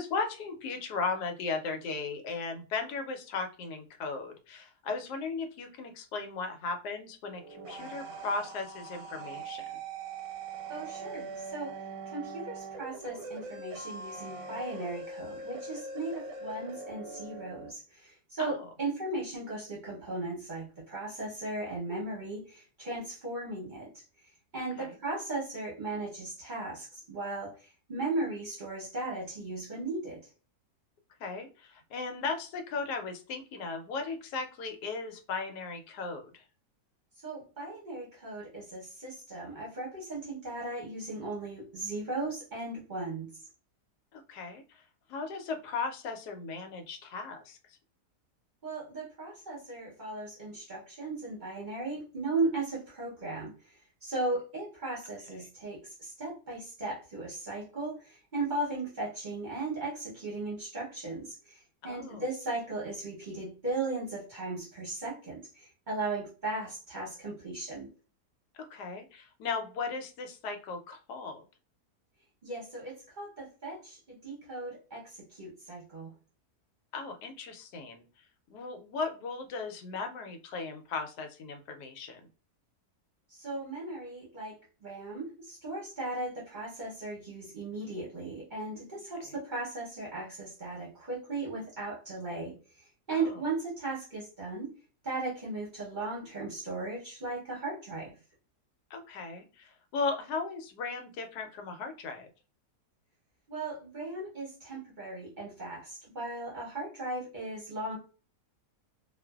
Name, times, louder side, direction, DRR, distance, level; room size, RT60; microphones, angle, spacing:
voice 1, 0.0-9.8 18.4-18.6 24.8-24.9 31.2-36.4 44.1-44.8 45.1-47.6 61.8-62.2 68.6-71.4 76.9-78.0 78.5-82.3 93.1-93.3 98.9-102.3, left 4 dB, 90° left, 5 dB, 1.2 m, -37 dB
electric guitar squeal, 7.3-17.7, right 3 dB, 70° right, 1.0 m, -42 dB
voice 2, 10.7-11.8 12.1-24.0 24.5-30.2 37.2-43.3 48.6-67.9 72.4-76.1 83.3-94.7 95.0-98.1 103.5-108.0, right 2 dB, 40° right, -5 dB, 0.8 m, -37 dB
2.5 x 2.5 x 2.2 m, 0.35 s
omnidirectional pair, 1.7 m